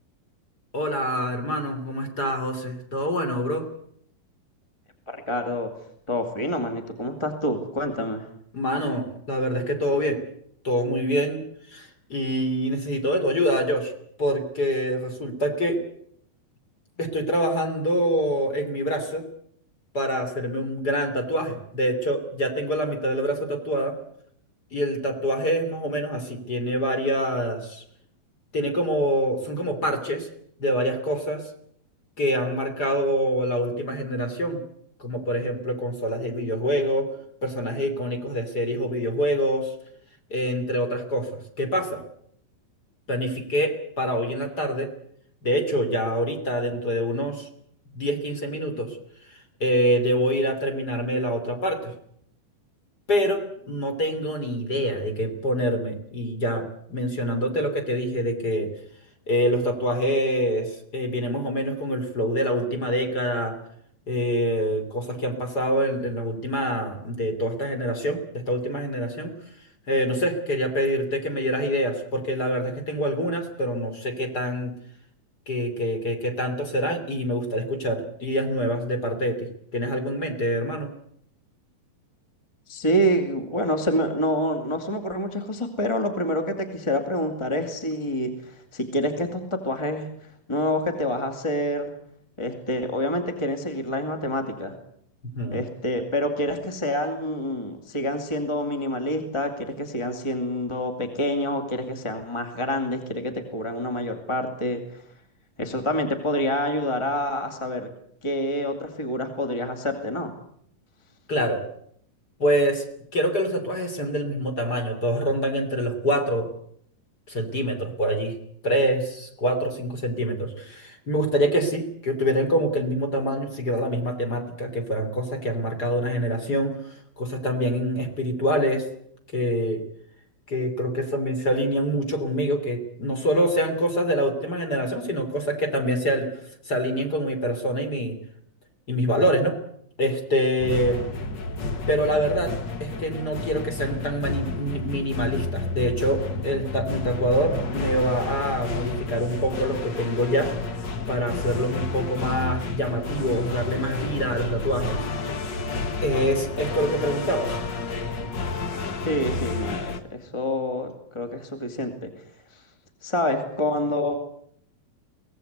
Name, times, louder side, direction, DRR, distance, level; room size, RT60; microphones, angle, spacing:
voice 1, 0.7-3.7 8.5-10.2 10.6-11.4 11.7-13.9 14.2-15.8 17.0-19.2 19.9-24.0 24.7-27.8 28.5-30.3 30.6-31.5 32.2-34.6 35.0-37.1 37.4-39.7 40.3-41.3 41.6-42.0 43.1-44.9 45.4-47.5 47.9-49.0 49.6-51.9 53.1-58.7 59.3-63.6 64.1-69.3 69.9-74.7 75.5-79.5 79.7-80.9 95.4-95.6 111.3-111.6 112.4-112.8 113.1-116.5 117.3-118.4 118.6-128.8 129.3-129.8 130.5-136.3 136.7-138.2 138.9-139.6 140.0-141.0 141.9-142.5 142.8-150.5 151.1-155.0 156.0-157.6, equal, 30° left, 6 dB, 3.2 m, -25 dB
voice 2, 5.1-5.7 6.1-8.3 82.7-90.1 90.5-91.9 92.4-94.8 95.5-105.0 105.6-107.9 108.2-110.3 159.0-162.1 162.5-162.6 163.0-164.2, equal, 10° left, 5 dB, 1.5 m, -27 dB
sound 1, 140.6-160.0, left 3 dB, 65° left, 1.1 m, -30 dB
23.5 x 18.5 x 8.1 m, 0.67 s
omnidirectional pair, 4.2 m